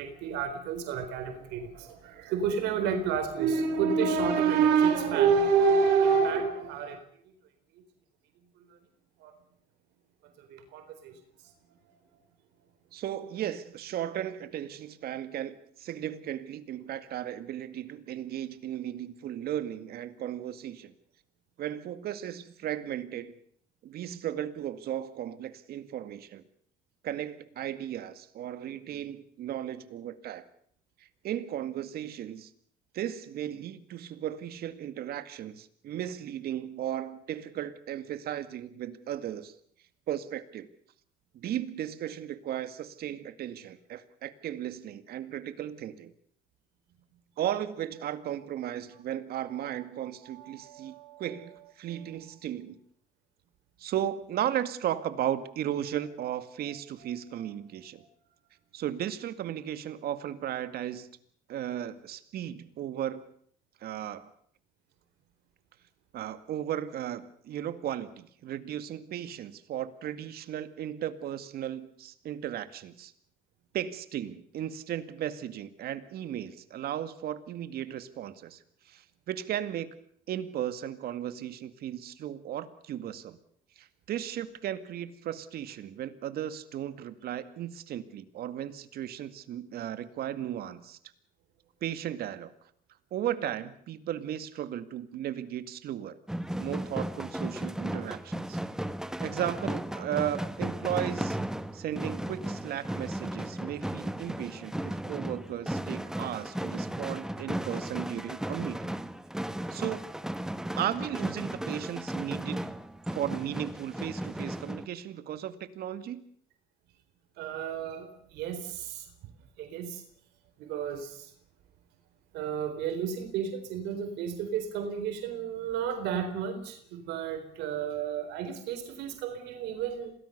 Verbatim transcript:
lengthy articles or academic readings. The question I would like to ask you is, could this shorter attention span impact our ability to engage in meaningful learning or conserva- conversations? So, yes, shortened attention span can significantly impact our ability to engage in meaningful learning and conversation. When focus is fragmented, we struggle to absorb complex information, connect ideas, or retain knowledge over time. In conversations, this may lead to superficial interactions, misleading, or difficult emphasizing with others' perspective. Deep discussion requires sustained attention, eff- active listening, and critical thinking, all of which are compromised when our mind constantly seek quick, fleeting stimuli. So, now let's talk about erosion of face to face communication. So, digital communication often prioritized uh, speed over uh, uh, over uh, you know quality, reducing patience for traditional interpersonal s- interactions. Texting, instant messaging, and emails allows for immediate responses, which can make in-person conversation feel slow or cumbersome. This shift can create frustration when others don't reply instantly or when situations mm, uh, require nuanced, patient dialogue. Over time, people may struggle to navigate slower, more thoughtful social interactions. Example, uh, employees sending quick Slack messages may feel impatient if coworkers take hours to respond in person during a meeting. So, are we losing the patience needed for meaningful face to face communication because of technology? Uh, yes, I guess, because uh, we are losing patience in terms of face-to-face communication. Not that much, but uh, I guess face-to-face communication even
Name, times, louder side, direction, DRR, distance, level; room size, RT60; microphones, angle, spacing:
voice 1, 0.0-7.0 9.2-9.3 10.4-11.1 50.3-51.2 117.4-119.1 119.6-120.0 120.6-121.3 122.3-130.1, right 6 dB, 90° right, 6 dB, 4.2 m, -29 dB
voice 2, 12.9-20.9 21.6-23.3 23.8-26.4 27.0-30.5 31.0-32.5 32.9-39.5 40.1-40.7 41.3-46.1 47.4-52.8 53.8-58.0 58.7-61.1 61.5-63.2 63.8-64.3 66.1-73.1 73.7-79.9 80.3-83.4 83.8-91.0 91.8-92.5 93.1-96.2 96.6-98.6 99.2-101.4 101.7-109.0 109.7-110.0 110.8-112.7 113.1-116.2, right 11 dB, 65° right, 11 dB, 2.1 m, -35 dB
sound 1, 96.3-114.9, right 1 dB, 5° right, 1.2 m, -35 dB
27.0 x 19.0 x 6.8 m, 0.64 s
cardioid pair, 110°, 17 cm